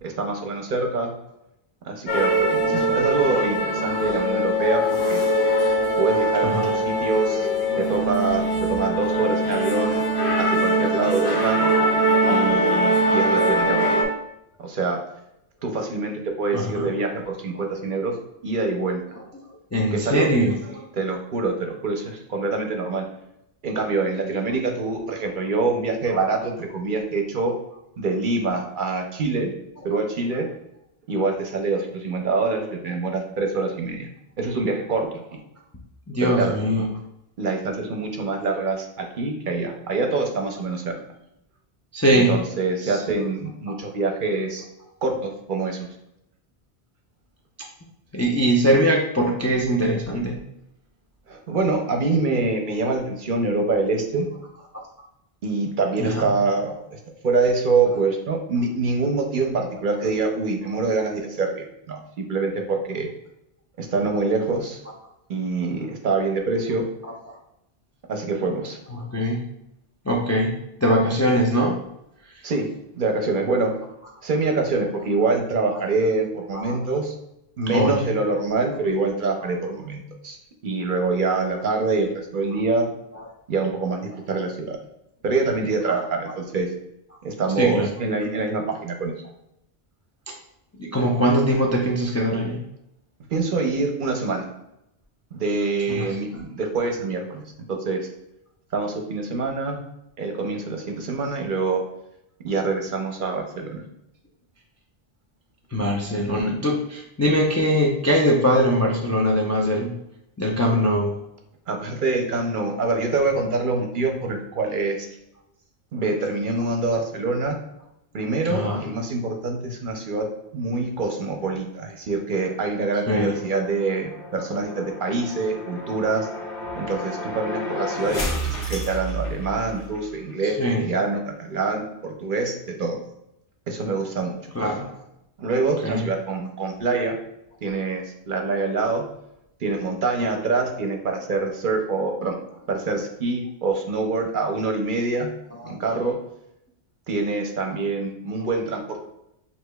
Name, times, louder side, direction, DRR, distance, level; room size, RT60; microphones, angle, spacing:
voice 1, 0.0-1.1 1.8-5.2 6.0-7.5 7.7-10.0 10.4-11.6 12.3-14.0 14.6-15.0 15.6-18.2 18.4-19.0 19.9-20.3 20.9-23.1 23.6-27.5 28.0-29.5 29.8-30.5 31.1-34.1 34.4-35.4 36.2-36.5 37.4-41.0 42.1-44.6 45.0-45.9 51.3-54.3 55.4-63.1 63.8-64.8 65.3-66.9 68.1-68.8 72.4-72.7 72.9-73.8 74.2-77.1 77.6-80.4 80.6-82.9 83.5-84.0 84.3-84.8 85.2-86.7 87.2-89.1 93.3-94.5 95.3-97.4 97.7-98.1 98.7-99.8 100.2-101.8 102.4-103.8 111.7-115.1 115.9-117.6 118.1-120.3 120.5-126.3 126.7-133.0 133.7-134.4 135.4-137.2 137.6-139.0 139.6-142.4 142.7-145.3 145.7-146.2 147.1-149.0, right 3 dB, 55° right, 3 dB, 0.7 m, -25 dB
sound 1, 2.1-14.0, right 1 dB, 85° left, 1.4 m, -21 dB
voice 2, 6.4-6.8 16.5-16.9 19.7-20.8 36.1-36.9 41.9-42.4 48.1-50.4 56.0-56.3 68.9-69.4 70.1-70.5 70.8-71.8 76.5-76.8 77.7-78.0 87.6-87.9 90.8-92.6 95.9-96.4 105.7-109.9 110.4-111.2 118.5-118.8 123.1-123.4 130.6-130.8 134.5-134.9 135.8-136.0 145.6-145.7, equal, 25° left, -1 dB, 0.3 m, -22 dB
sound 2, 123.3-130.1, equal, 60° left, 1.2 m, -32 dB
6.3 x 2.9 x 2.2 m, 0.83 s
omnidirectional pair, 1.1 m